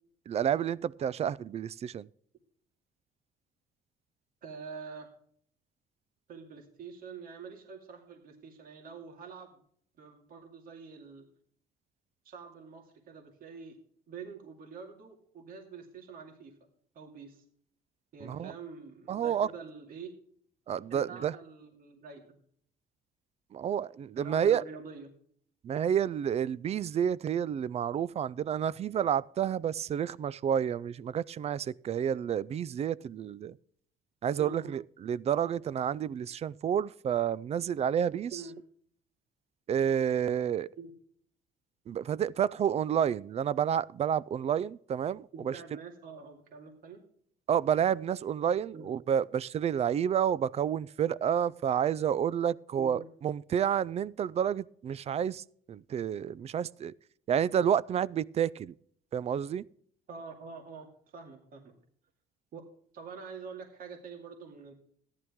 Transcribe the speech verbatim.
الالعاب اللي انت بتعشقها في البلاي ستيشن. آه في البلاي ستيشن يعني ماليش قوي بصراحة في البلاي ستيشن، يعني لو هلعب برضه زي الشعب المصري كده بتلاقي بينج وبلياردو وجهاز بلاي ستيشن عليه فيفا او بيس، ما يعني هو فاهم ما هو ده أك... كده الايه آه، ده ده النعمة الرايقة ما هو ما النعمة هي الرياضية. ما هي ال- البيس ديت هي اللي معروفة عندنا. انا فيفا لعبتها بس رخمة شوية، مش ما جاتش معايا سكة. هي البيس ديت ال... عايز اقول لك ل- لدرجة انا عندي بلاي ستيشن فور فمنزل عليها بيس. مم. آه، فات- فاتحه اونلاين، اللي انا بلعب بلعب اونلاين تمام، بتلعب وبشتري. ناس اه او بتلعب ناس تانية. اه بلاعب ناس اونلاين مم. وبشتري لعيبه وبكون فرقه. فعايز اقول لك هو مم. ممتعه ان انت لدرجه مش عايز ت... مش عايز ت... يعني انت الوقت معاك بيتاكل. فاهم قصدي؟ اه اه اه فاهمك فاهمك و... طب انا عايز اقول لك حاجة تاني برضو من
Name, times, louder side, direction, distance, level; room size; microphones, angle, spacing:
voice 1, 0.3-2.1 18.2-18.5 19.1-19.5 20.7-21.4 23.5-24.6 25.6-33.6 34.2-38.3 39.7-40.7 41.9-45.5 47.5-56.9 57.3-58.7 59.1-59.7, right 9 dB, 40° right, 0.4 m, -30 dB
voice 2, 4.4-5.1 6.3-9.6 10.0-11.3 12.2-13.8 14.1-16.5 16.9-17.4 18.1-20.1 20.9-22.2 24.2-25.1 34.4-34.7 38.3-38.5 40.8-40.9 45.3-47.0 48.7-48.9 52.8-53.1 60.1-60.9 61.1-61.7 62.5-62.6 62.9-64.7, right 5 dB, 60° right, 2.4 m, -46 dB
14.0 x 10.5 x 3.6 m
cardioid pair, 110°, 17 cm